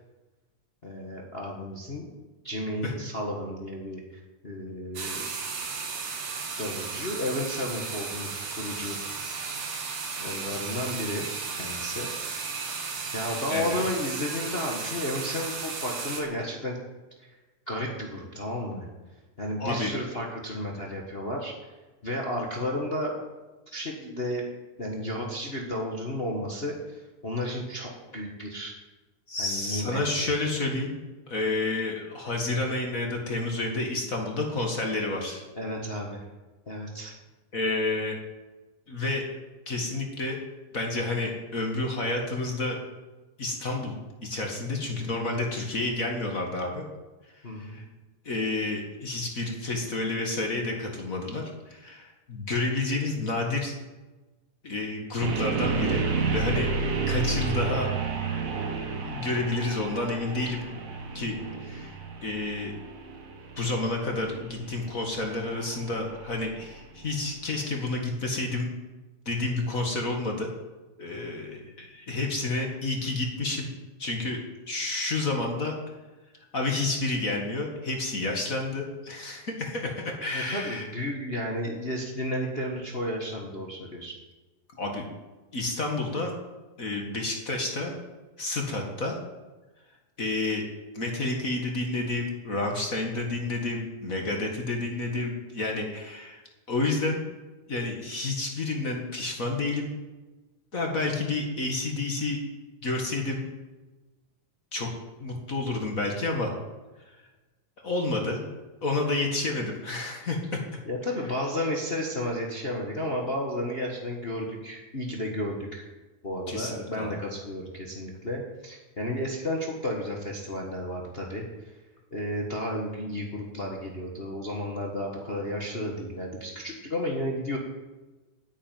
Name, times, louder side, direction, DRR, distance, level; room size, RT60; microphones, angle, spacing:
voice 1, 0.8-2.1 2.4-4.0 4.4-5.3 6.6-8.3 8.5-9.0 10.2-11.2 11.6-12.1 13.1-16.8 17.2-17.3 17.7-18.9 19.4-21.5 22.0-23.1 23.7-24.4 24.8-28.7 29.4-30.3 35.6-36.2 36.7-37.1 47.4-47.8 80.3-84.1 110.9-115.8 116.2-121.4 122.1-127.6, left 1 dB, 70° left, 0 dB, 0.5 m, -32 dB
sound 1, 5.0-16.2, right 5 dB, 55° right, 2.8 m, -34 dB
voice 2, 13.5-13.8 19.6-19.9 29.3-30.9 31.3-35.4 37.5-38.2 38.9-39.2 39.7-40.4 40.7-42.8 43.4-46.8 47.5-47.8 48.2-53.7 54.6-56.0 56.3-56.7 57.1-57.9 59.0-60.6 61.1-61.3 61.6-61.9 62.2-62.7 63.6-68.7 69.2-70.5 71.0-73.7 74.0-74.4 74.7-75.7 76.5-80.9 84.8-85.0 85.5-86.3 86.8-87.9 88.4-89.2 90.2-90.6 90.9-96.4 96.7-97.2 97.7-99.9 100.7-102.4 102.8-103.4 104.7-104.9 105.2-106.5 107.8-108.4 108.8-110.6 116.5-117.1, left 2 dB, 35° left, 1 dB, 1.4 m, -30 dB
sound 2, 55.2-67.2, right 4 dB, 80° right, 3.7 m, -31 dB
9.9 x 8.6 x 9.3 m, 1.2 s
omnidirectional pair, 4.0 m